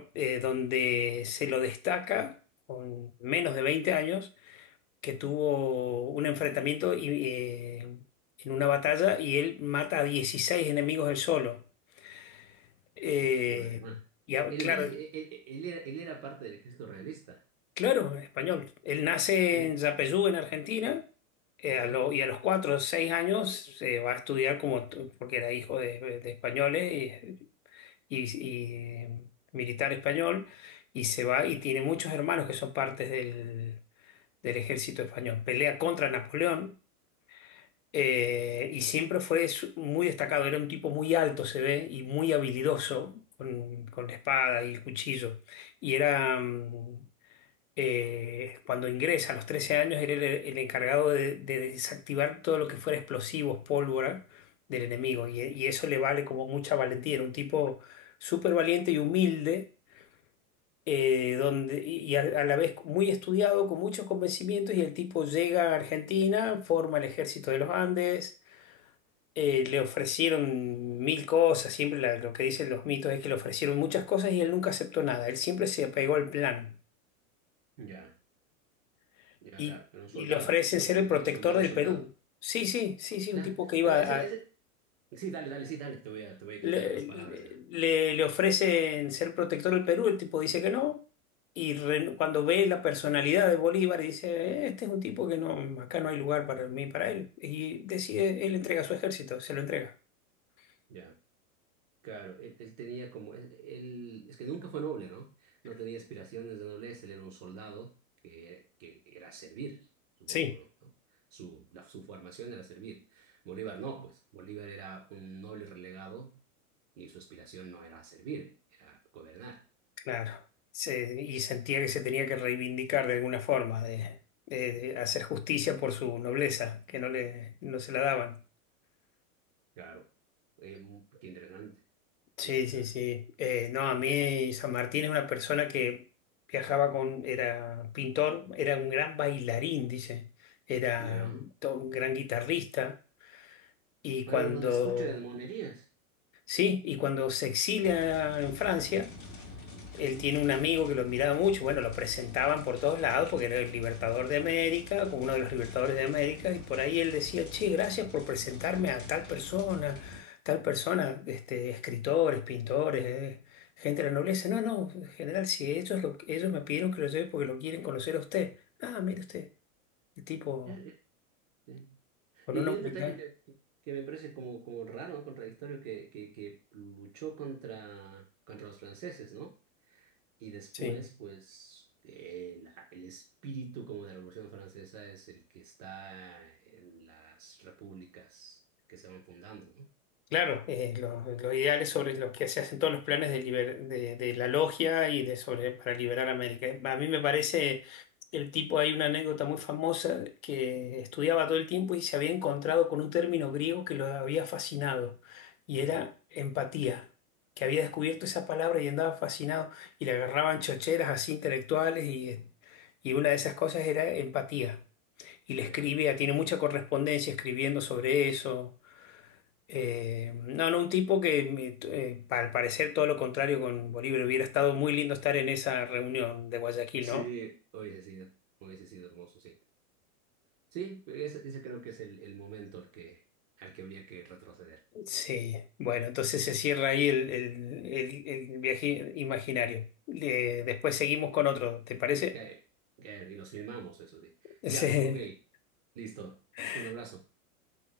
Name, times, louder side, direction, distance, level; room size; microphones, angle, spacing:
voice 1, 0.0-2.4 2.7-4.7 5.0-8.0 8.4-11.6 12.0-12.5 13.0-14.0 14.3-14.9 17.8-21.1 21.6-27.4 27.7-33.8 34.4-36.7 37.3-37.6 37.9-47.0 47.8-54.4 54.7-59.7 60.0-60.1 60.9-68.8 69.4-76.7 79.6-79.8 80.1-82.1 82.4-84.3 86.6-91.0 91.6-99.9 110.3-110.5 120.1-120.4 120.7-124.2 124.5-128.4 132.4-136.0 136.5-140.2 140.7-143.0 143.2-143.6 144.0-145.2 146.5-149.2 149.9-168.5 168.8-169.5 170.3-170.8 172.5-173.1 180.8-181.0 190.3-198.0 198.3-207.1 207.6-214.8 215.2-219.2 219.7-227.2 234.9-242.4 244.6-245.2 246.6-246.9, left 10 dB, 65° left, 0.6 m, -30 dB
voice 2, 13.5-14.0 14.5-17.4 19.5-19.7 21.7-22.1 77.8-78.1 79.4-82.0 83.3-84.4 85.1-87.6 100.9-101.2 102.0-108.0 108.2-109.9 110.2-110.7 111.3-116.4 117.0-119.6 129.8-130.1 130.6-131.8 132.4-132.9 133.8-134.2 141.0-141.4 144.3-145.9 150.0-150.3 170.7-171.0 171.7-171.9 172.3-173.6 173.9-179.5 179.9-180.1 180.4-188.6 188.9-189.9 205.8-206.1 215.6-215.9 227.0-228.3 228.6-229.5 230.7-233.2 233.6-234.8 242.3-242.6 243.0-245.3 246.0-246.4 246.7-247.2, right 7 dB, 30° right, 0.3 m, -43 dB
sound 1, 147.8-160.2, left 2 dB, 25° left, 0.6 m, -46 dB
3.2 x 2.4 x 3.7 m
supercardioid pair, 140°, 44 cm